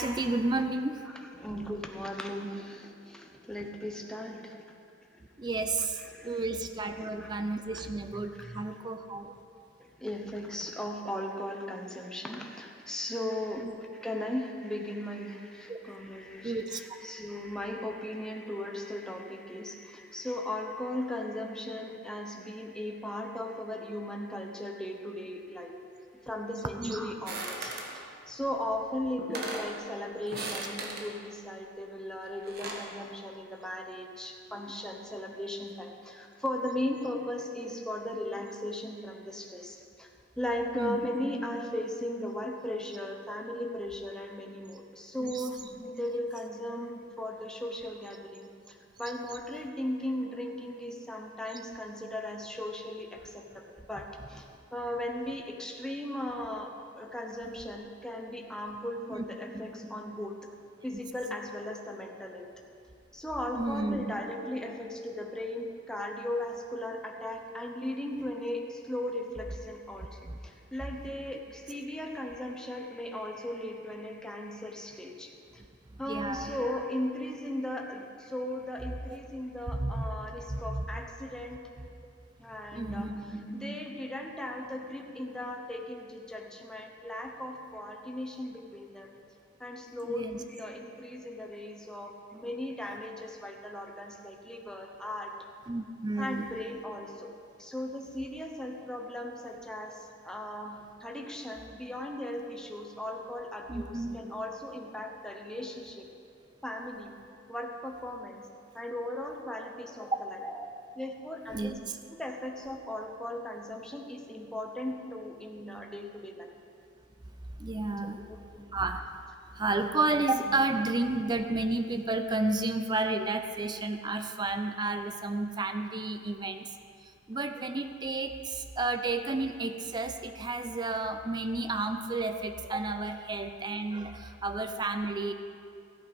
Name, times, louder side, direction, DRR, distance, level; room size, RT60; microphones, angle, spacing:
voice 1, 0.0-1.0 5.4-9.3 13.6-13.7 15.7-15.8 16.4-16.8 26.8-27.0 40.7-41.0 45.2-45.3 63.6-64.0 70.3-70.4 76.1-76.5 79.7-80.0 80.5-80.8 82.7-83.3 90.1-90.4 95.7-96.5 103.7-104.2 111.5-111.7 117.6-118.2 118.7-119.0 119.6-126.6 127.3-135.3, right 2 dB, 25° right, 8 dB, 0.5 m, -31 dB
voice 2, 1.1-4.6 6.0-6.4 6.9-7.3 7.7-7.8 8.3-8.6 9.8-25.7 26.2-40.1 40.4-54.4 54.7-60.4 60.8-62.5 63.1-70.1 70.4-75.6 76.0-81.6 82.4-89.2 89.6-95.3 96.2-97.3 97.6-106.1 106.6-107.2 107.5-108.5 108.7-110.7 111.0-111.8 112.1-116.5 118.3-118.7, left 1 dB, 5° left, 1 dB, 0.9 m, -37 dB
sound 1, 27.3-28.0 28.9-29.0 29.2-29.7 30.3-31.1 32.2-32.9, right 2 dB, 55° right, 1.4 m, -37 dB
14.0 x 8.4 x 5.2 m, 2.4 s
head